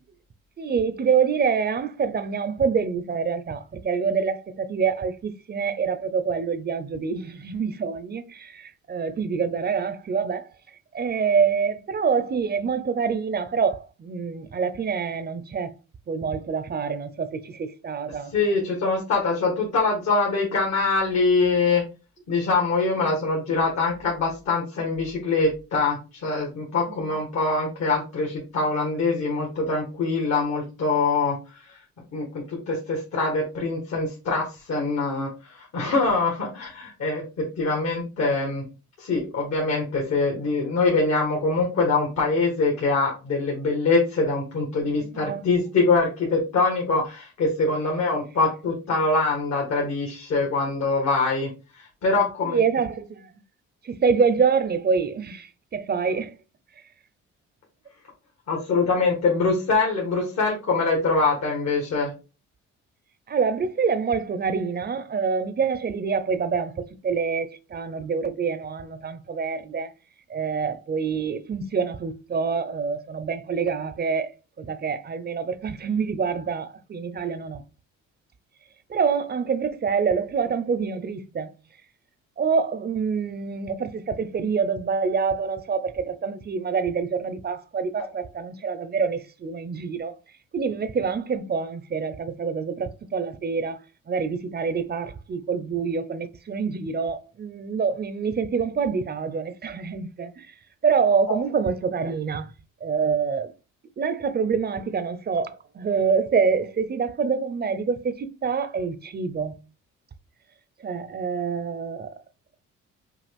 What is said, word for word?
Sì, ti devo dire, Amsterdam mi ha un po' delusa in realtà, perché avevo delle aspettative altissime, era proprio quello il viaggio dei, dei miei sogni, eh, tipico da ragazzi, vabbè. Eh, però sì, è molto carina, però mh, alla fine non c'è poi molto da fare, non so se ci sei stata. Sì, ci sono stata, c'ho tutta la zona dei canali, diciamo, io me la sono girata anche abbastanza in bicicletta, cioè un po' come un po' anche altre città olandesi, molto tranquilla, molto con tutte queste strade Prinsenstrassen. E effettivamente mh, sì, ovviamente se di- noi veniamo comunque da un paese che ha delle bellezze da un punto di vista Eh, artistico e architettonico che secondo me un po' tutta l'Olanda tradisce quando vai, però sì, come esatto, cioè, ci stai due giorni, poi che fai? assolutamente Bruxelles, Bruxelles come l'hai trovata invece? Allora, Bruxelles è molto carina, eh, mi piace l'idea, poi vabbè, un po' tutte le città nord europee no, hanno tanto verde, eh, poi funziona tutto, eh, sono ben collegate, cosa che almeno per quanto mi riguarda qui in Italia non ho. Però anche Bruxelles l'ho trovata un pochino triste. O mm, forse è stato il periodo sbagliato, non so, perché trattandosi magari del giorno di Pasqua, di Pasquetta non c'era davvero nessuno in giro. Quindi mi metteva anche un po' ansia in realtà questa cosa, soprattutto alla sera, magari visitare dei parchi col buio, con nessuno in giro. Mm, boh, mi, mi sentivo un po' a disagio, onestamente. Però comunque molto carina. Eh, l'altra problematica, non so, eh, se, se sei d'accordo con me, di queste città è il cibo. Cioè, eh,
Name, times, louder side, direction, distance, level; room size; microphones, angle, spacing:
voice 1, 0.6-10.5 10.9-15.8 16.1-18.3 26.9-27.2 45.1-45.4 52.4-53.3 53.8-56.3 63.3-69.9 70.3-77.6 78.9-81.5 82.4-90.1 90.5-100.5 100.8-102.5 102.8-103.5 104.0-109.6 110.8-112.2, right 6 dB, 35° right, 0.6 m, -26 dB
voice 2, 18.3-21.8 22.3-31.8 32.1-38.6 39.0-52.6 58.5-62.1, left 3 dB, 60° left, 1.7 m, -24 dB
5.8 x 2.4 x 3.4 m
cardioid pair, 90°, 30 cm